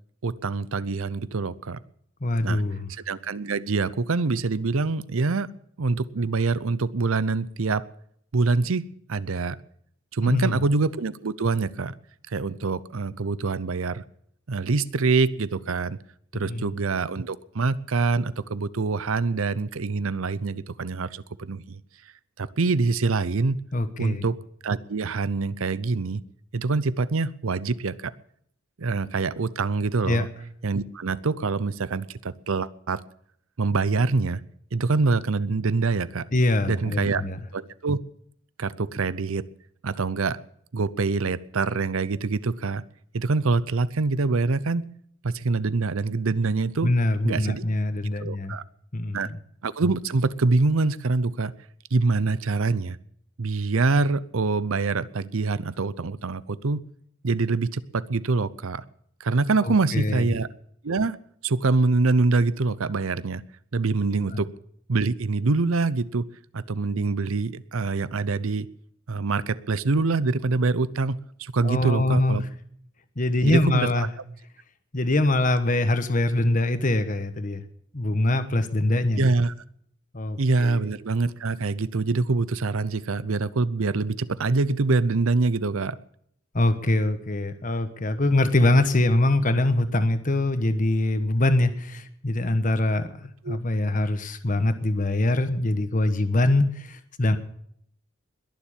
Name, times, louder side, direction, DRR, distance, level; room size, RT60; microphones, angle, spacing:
voice 1, 0.2-1.8 2.4-2.6 3.1-5.5 5.8-7.9 8.3-9.6 10.1-11.9 12.3-14.0 14.5-16.0 16.3-21.8 22.4-23.6 24.0-24.4 24.6-26.2 26.5-28.1 28.8-30.3 30.6-33.0 33.6-34.4 34.7-36.3 36.7-37.2 37.5-38.0 38.6-39.5 39.8-40.4 40.7-42.8 43.1-44.8 45.2-46.9 47.2-47.6 48.2-48.6 49.1-49.3 49.6-51.5 51.9-53.0 53.4-56.8 57.2-58.8 59.2-60.5 60.8-61.2 61.4-63.4 63.7-64.5 64.9-66.3 66.5-68.7 69.1-72.4 73.4-74.1 79.2-79.5 80.4-86.0 93.4-93.6, right 3 dB, 70° right, 18 dB, 0.7 m, -25 dB
voice 2, 2.2-2.9 10.2-10.6 16.3-16.7 23.7-24.3 30.1-30.2 36.3-37.4 46.8-48.6 48.9-49.4 59.6-60.3 64.3-64.4 71.6-72.4 73.2-74.1 74.9-77.6 77.9-79.3 80.1-80.9 86.5-97.4, left 2 dB, 35° left, 10 dB, 1.2 m, -23 dB
21.5 x 7.3 x 8.6 m, 0.67 s
head